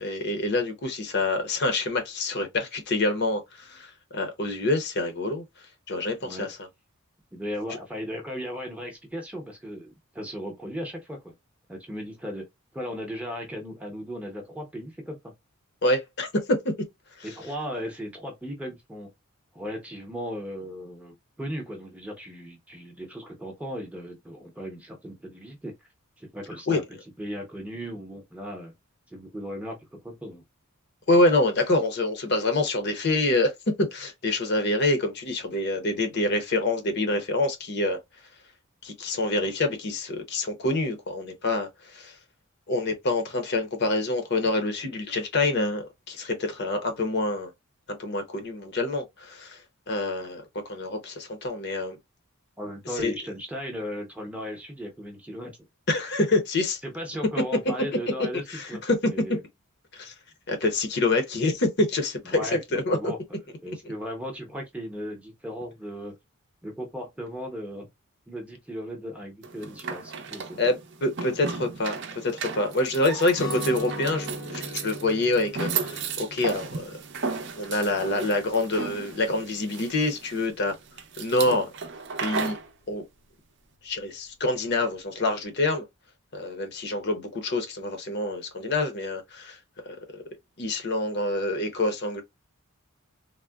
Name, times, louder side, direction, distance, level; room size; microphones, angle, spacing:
voice 1, 0.0-5.4 5.9-6.5 15.8-16.7 17.2-17.3 26.7-26.8 31.1-38.0 38.8-42.2 42.7-47.5 47.9-49.6 49.9-52.0 53.0-53.1 55.9-56.8 58.5-59.1 59.9-60.1 60.5-63.1 70.6-77.0 77.6-80.7 81.2-81.7 82.2-82.6 82.9-83.0 83.8-85.8 86.3-89.6 89.8-90.2 90.6-92.2, left 2 dB, 50° left, 0.7 m, -26 dB
voice 2, 7.3-11.3 11.7-12.4 12.7-15.2 17.2-19.1 19.5-25.7 26.2-26.8 27.2-28.7 29.1-30.4 52.6-55.6 56.8-58.4 58.7-58.8 59.1-59.4 62.2-63.2 63.6-66.1 66.6-67.9 68.3-70.7, equal, 5° right, 0.7 m, -36 dB
sound 1, 69.4-82.7, right 5 dB, 55° right, 0.5 m, -35 dB
Guitar, 73.3-79.2, left 1 dB, 75° left, 0.9 m, -39 dB
3.6 x 2.1 x 2.2 m
head